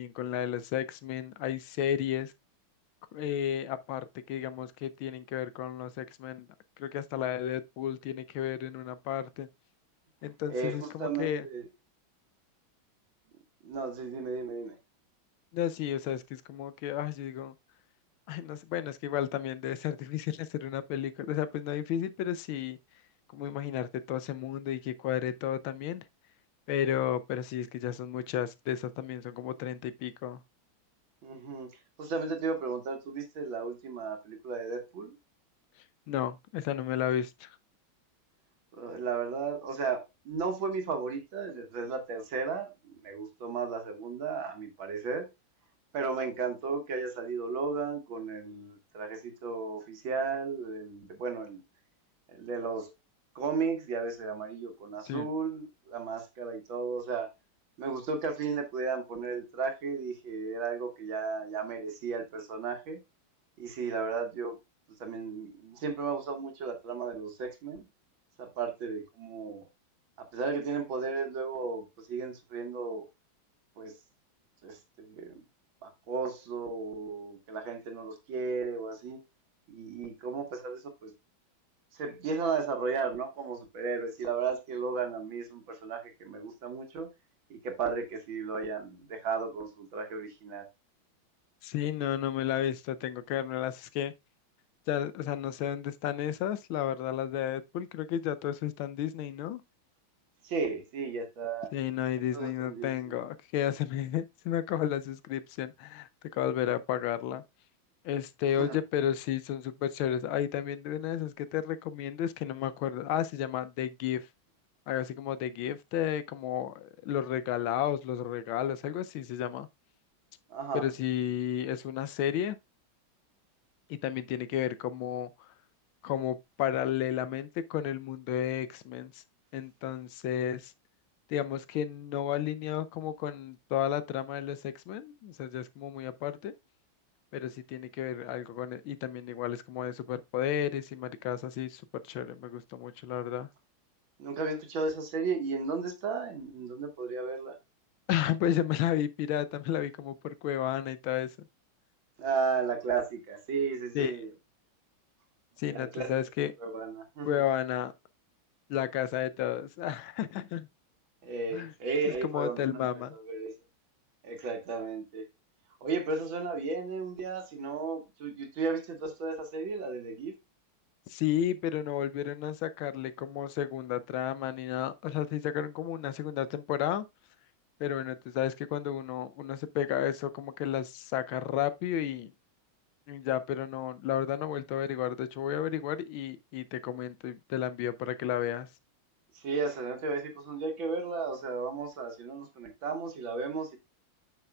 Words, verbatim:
con la de los X-Men, hay series eh, aparte que digamos que tienen que ver con los X-Men, creo que hasta la de Deadpool tiene que ver en una parte, entonces Eh, es como que, justamente, no, sí, dime, dime, dime. no, sí, o sea, es que es como que, ay, yo digo, ay, no sé, bueno, es que igual también debe ser difícil hacer una película, o sea, pues no difícil, pero sí, como imaginarte todo ese mundo y que cuadre todo también, pero, pero sí, es que ya son muchas, de esas también son como treinta y pico. Ujú. Justamente te iba a preguntar, ¿tú viste la última película de Deadpool? No, esa no me la he visto. Eh, La verdad, o sea, no fue mi favorita, es es la tercera, me gustó más la segunda, a mi parecer, pero me encantó que haya salido Logan con el trajecito oficial, el de- bueno, el, el de los cómics, ya ves el amarillo con Sí. azul, la máscara y todo, o sea, me gustó que al fin le pudieran poner el traje, dije, era algo que ya, ya merecía el personaje, y sí, la verdad yo pues también siempre me ha gustado mucho la trama de los X-Men, esa parte de cómo, a pesar de que tienen poderes, luego pues siguen sufriendo pues este acoso, o que la gente no los quiere o así, y, y cómo a pesar de eso pues se empiezan a desarrollar, ¿no? Como superhéroes, y la verdad es que Logan a mí es un personaje que me gusta mucho, y qué padre que sí lo hayan dejado con su traje original. Sí, no, no me la he visto, tengo que vermelas, es que ya, o sea, no sé dónde están esas, la verdad, las de Deadpool, creo que ya todo eso está en Disney, ¿no? Sí, sí, ya está, Sí, no, y todo Disney está en no Disney. tengo, que ya se me, se me acabó la suscripción, tengo que volver a pagarla. Este, oye, pero sí, son súper chéveres. Ahí también de una de esas que te recomiendo es que no me acuerdo, ah, se llama The Gift, algo así como The Gift, de como los regalados, los regalos, algo así se llama. Pero Ajá. sí, es una serie y también tiene que ver como como paralelamente con el mundo de X-Men. Entonces, digamos que no va alineado como con toda la trama de los X-Men, o sea, ya es como muy aparte, pero sí tiene que ver algo con él. Y también igual es como de superpoderes y maricadas así, súper chévere, me gustó mucho, la verdad. Nunca había escuchado esa serie. ¿Y en dónde está? ¿En, en dónde podría verla? Pues yo me la vi pirata, me la vi como por Cuevana y todo eso. Ah, la clásica. Sí, sí, Sí, sí. sí, no, La tú sabes clásica de que Cuevana. Cuevana, la casa de todos. Eh, eh, Es ahí como fue donde Hotel uno empezó Mama. a ver eso. Exactamente. Oye, pero eso suena bien, ¿eh? Un día, si no, ¿tú, tú ya viste entonces toda esa serie, la de The Gift? Sí, pero no volvieron a sacarle como segunda trama ni nada. O sea, sí sacaron como una segunda temporada, pero bueno, tú sabes que cuando uno, uno se pega a eso, como que las saca rápido y, y ya, pero no, la verdad no he vuelto a averiguar. De hecho, voy a averiguar y, y te comento y te la envío para que la veas. Sí, hasta no te iba a decir, pues un día hay que verla, o sea, vamos a, si no nos conectamos y la vemos, y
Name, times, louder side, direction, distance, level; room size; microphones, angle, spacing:
voice 1, 0.0-2.3 3.1-6.5 6.8-9.5 10.2-11.5 15.5-17.5 18.3-22.8 23.3-26.0 26.7-30.4 36.1-37.5 55.1-55.3 91.6-94.1 94.9-99.6 101.7-107.4 108.0-114.3 114.9-119.7 120.7-122.6 123.9-125.5 126.0-129.2 129.5-130.7 131.3-136.5 137.3-143.5 148.1-151.3 153.9-154.1 155.6-156.5 157.3-157.9 158.7-160.7 161.5-161.7 162.2-163.1 171.1-177.0 177.8-182.3 183.1-188.7, left 10 dB, 80° left, 1.4 m, -32 dB
voice 2, 10.5-11.7 13.6-14.8 31.2-31.7 32.0-35.2 38.8-45.3 45.9-51.6 52.3-52.9 53.4-57.3 57.8-63.0 63.6-64.6 65.0-67.8 68.4-69.7 70.2-73.1 73.8-74.0 74.6-75.4 75.8-79.2 79.7-81.1 81.9-87.1 87.5-90.7 100.4-101.7 102.3-103.2 108.5-108.8 120.5-120.8 144.2-147.6 152.2-154.3 155.7-156.2 156.6-157.4 161.2-163.5 164.2-165.2 165.8-170.4 189.3-193.8, right 4 dB, 75° right, 2.2 m, -34 dB
8.7 x 6.5 x 2.3 m
omnidirectional pair, 2.2 m